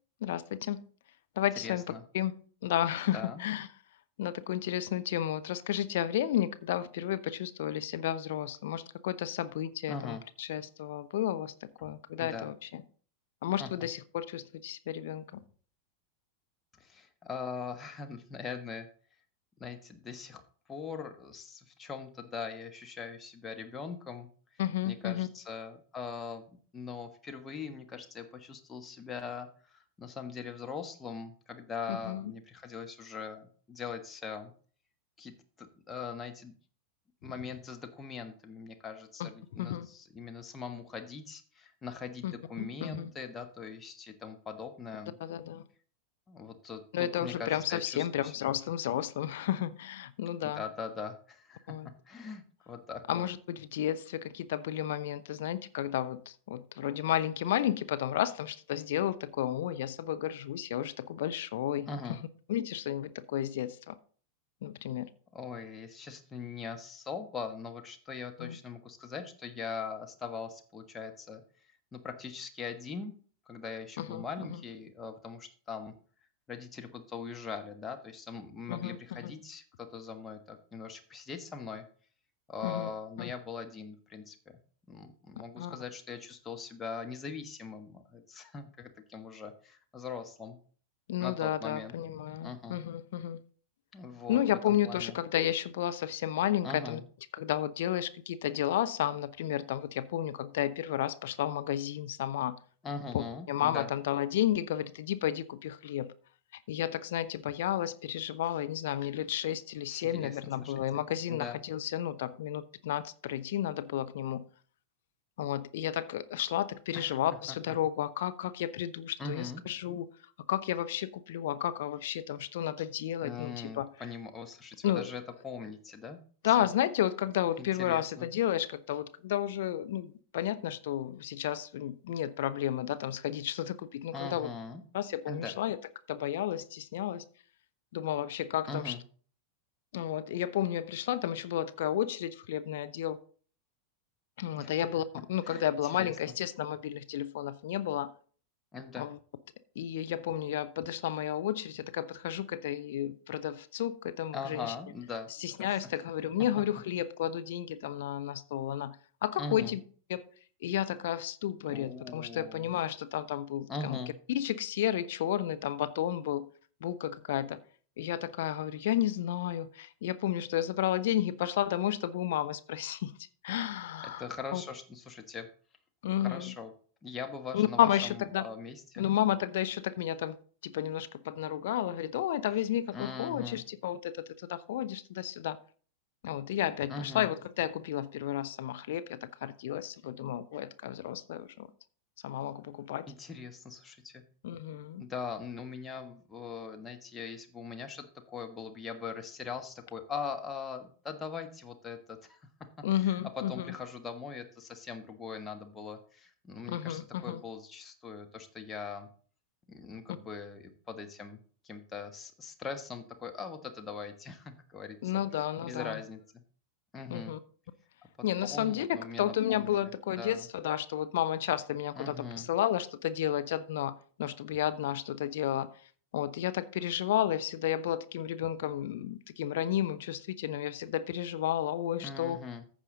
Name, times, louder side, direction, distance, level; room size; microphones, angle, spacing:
voice 1, 0.2-0.8 1.4-1.8 2.1-2.3 2.6-3.7 4.2-11.5 11.8-12.8 13.4-15.4 24.6-25.3 31.9-32.2 39.2-39.3 39.6-39.9 42.2-43.1 45.2-45.6 46.9-50.6 51.7-51.9 53.1-61.9 62.5-64.0 64.6-65.1 68.4-68.6 74.0-74.6 78.7-79.3 82.6-82.9 83.2-83.3 85.6-85.8 91.1-93.4 94.3-97.0 97.3-102.6 103.1-103.2 103.5-106.1 106.7-114.4 115.4-120.1 120.5-123.9 124.8-125.1 126.4-134.5 134.9-135.8 136.1-137.2 137.9-138.9 139.9-143.2 144.4-145.0 145.3-148.1 149.0-149.2 149.8-154.7 155.4-159.0 159.2-159.8 160.1-160.2 160.6-164.0 164.3-166.5 166.8-167.6 168.0-173.1 173.4-174.3 174.5-174.6 176.0-176.5 177.5-178.4 179.0-180.4 180.6-185.6 186.2-191.7 192.2-193.1 194.4-195.0 202.8-203.7 206.7-207.4 215.0-216.0 217.1-217.4 218.2-218.9 219.2-225.7 226.1-232.4, left 12 dB, 55° left, 0.5 m, -32 dB
voice 2, 1.6-2.0 3.1-3.4 9.9-10.2 11.8-11.9 12.2-12.5 13.6-13.7 16.8-18.9 19.6-20.4 20.7-24.3 24.8-26.4 26.7-34.5 35.2-35.3 35.6-36.5 37.2-45.2 46.3-48.6 50.4-51.7 52.1-53.2 61.9-62.2 65.3-71.4 71.9-73.1 73.5-75.9 76.5-81.8 82.5-84.4 84.9-90.6 91.2-91.9 92.4-92.8 93.9-95.1 96.6-97.0 102.8-103.9 109.9-110.7 111.3-111.6 116.9-117.2 117.5-117.6 119.2-119.6 123.2-126.2 126.6-126.7 127.6-128.3 134.1-134.8 135.3-135.5 138.7-139.0 144.6-144.7 145.4-146.1 148.7-149.1 154.3-155.3 155.6-155.7 159.4-159.8 161.7-162.7 163.7-164.1 174.0-175.5 176.2-176.7 177.0-179.1 182.9-183.6 186.9-187.3 193.1-194.2 195.0-202.4 203.0-209.1 209.7-215.0 215.6-216.2 216.9-217.4 218.4-219.9 220.2-220.4 221.9-222.5 232.0-232.7, left 5 dB, 20° left, 1.3 m, -41 dB
14.5 x 4.9 x 3.9 m
figure-of-eight pair, 90°, 0 cm